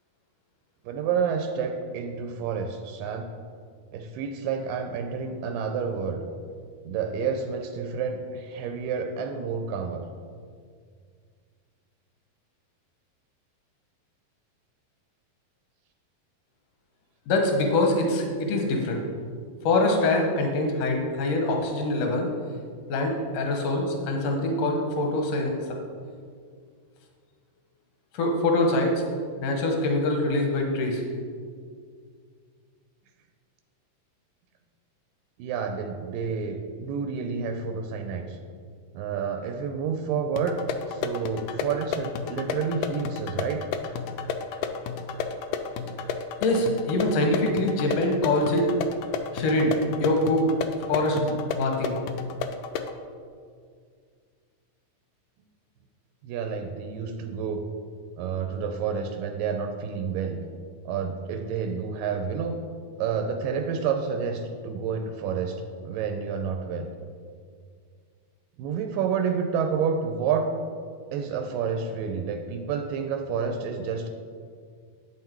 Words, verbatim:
Whenever I step into forest, Sam, it feels like I'm entering another world. The air smells different, heavier, and more calmer. That's because it's it is different. Forest air contains high, higher oxygen level, plant aerosols, and something called photosynthesis. Pho- Photoscience, natural chemical released by trees. Yeah, they, they do really have photocyanides. Uh, if we move forward, so forest literally heals us, right? Yes, even scientifically, Japan calls it Shirin Yoku forest bathing. Yeah, like they used to go uh, to the forest when they are not feeling well, or if they do have, you know, uh, the therapist also suggests to go into forest when you are not well. Moving forward, if we talk about what is a forest really, like people think a forest is just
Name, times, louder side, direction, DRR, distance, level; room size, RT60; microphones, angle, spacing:
voice 1, 0.9-3.3 3.9-6.2 6.9-10.0 35.4-38.4 38.9-40.6 40.9-43.6 56.2-57.6 58.2-60.4 60.9-62.6 63.0-65.6 65.9-66.9 68.6-70.5 71.1-74.1, right 6 dB, 85° right, 5 dB, 2.2 m, -29 dB
voice 2, 17.3-19.0 19.6-22.3 22.9-25.5 28.1-28.9 29.4-31.0 46.4-48.7 49.3-49.7 50.0-50.5 50.9-51.9, left 2 dB, 65° left, 2 dB, 1.8 m, -24 dB
sound 1, 40.4-53.0, left 6 dB, 80° left, 1.9 m, -32 dB
9.5 x 5.8 x 4.5 m, 2.1 s
omnidirectional pair, 4.0 m